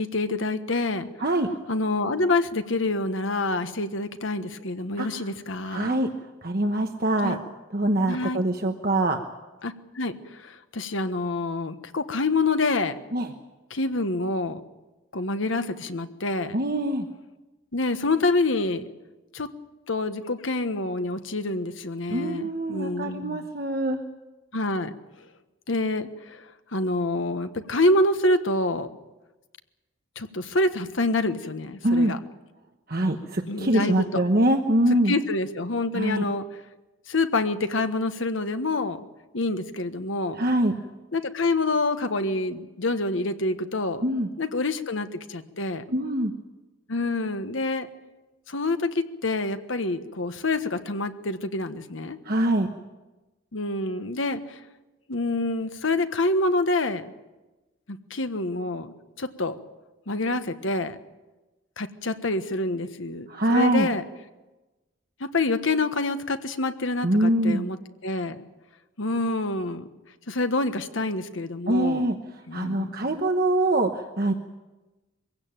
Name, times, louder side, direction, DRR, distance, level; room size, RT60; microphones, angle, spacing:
voice 1, 0.0-1.1 1.7-6.0 7.2-7.4 8.1-8.4 9.6-13.0 13.7-14.6 15.1-16.5 17.7-18.8 19.3-19.5 19.9-23.5 24.5-24.9 25.7-26.4 26.7-28.9 30.2-32.2 33.5-34.2 35.1-36.4 37.1-39.0 39.3-40.4 41.1-44.0 44.4-45.8 46.9-47.9 48.5-52.2 53.5-54.6 55.1-57.1 57.9-59.6 60.1-61.0 61.8-64.0 65.2-67.8 68.0-68.4 69.0-69.9 70.3-72.1 72.5-73.1, left 2 dB, 75° left, 9 dB, 1.3 m, -27 dB
voice 2, 5.6-6.1 6.4-7.4 7.7-9.2 13.1-13.3 16.5-17.1 22.1-24.0 31.8-32.2 32.9-35.1 35.9-36.2 40.3-40.7 44.0-44.3 45.9-46.3 52.3-52.7 63.3-63.9 67.0-67.7 71.7-72.2 72.5-74.3, right 1 dB, 45° right, 4 dB, 1.2 m, -24 dB
23.0 x 16.5 x 9.0 m, 1.1 s
head